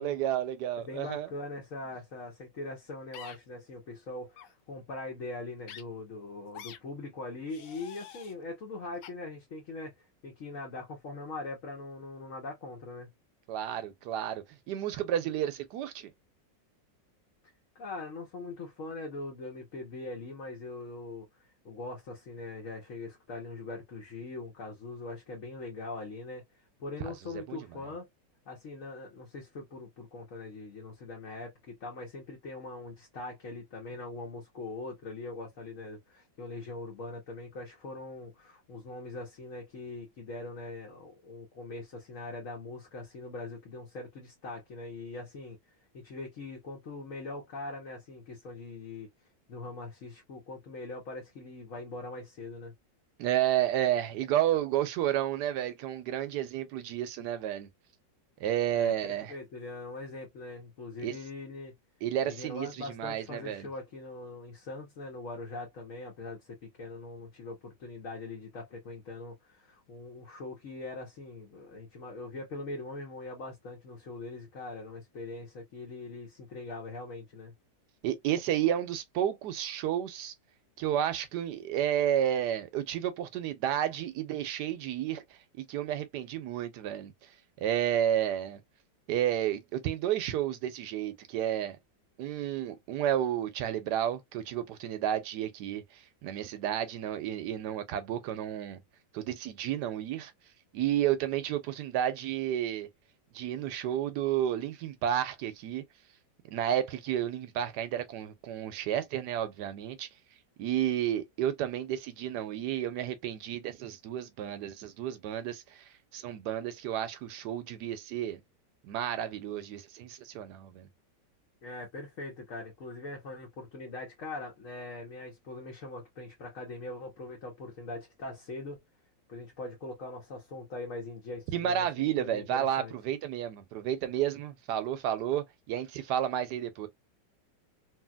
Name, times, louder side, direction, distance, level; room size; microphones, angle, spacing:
voice 1, 0.0-1.3 13.5-16.1 27.5-27.6 53.2-57.7 58.4-59.3 61.0-61.2 62.0-63.7 78.0-80.3 80.8-85.2 85.6-87.1 87.6-88.6 89.1-91.8 92.2-98.8 99.1-100.3 100.7-102.9 103.3-105.8 106.5-110.1 110.6-115.8 116.1-118.4 118.8-120.9 131.5-136.9, right 11 dB, 75° right, 1.1 m, -31 dB
voice 2, 0.8-9.9 10.2-13.1 17.7-26.4 26.8-28.0 28.5-45.6 45.9-49.1 49.5-52.7 58.7-58.9 59.3-61.7 62.2-77.5 121.6-128.8 129.3-131.9 132.2-132.9, left 2 dB, 55° left, 1.1 m, -42 dB
sound 1, 3.1-3.4 4.3-4.5 5.7-5.8 6.5-6.8 7.5-8.3 9.0-9.1, left 9 dB, 80° left, 1.2 m, -46 dB
3.0 x 2.7 x 2.2 m
omnidirectional pair, 1.9 m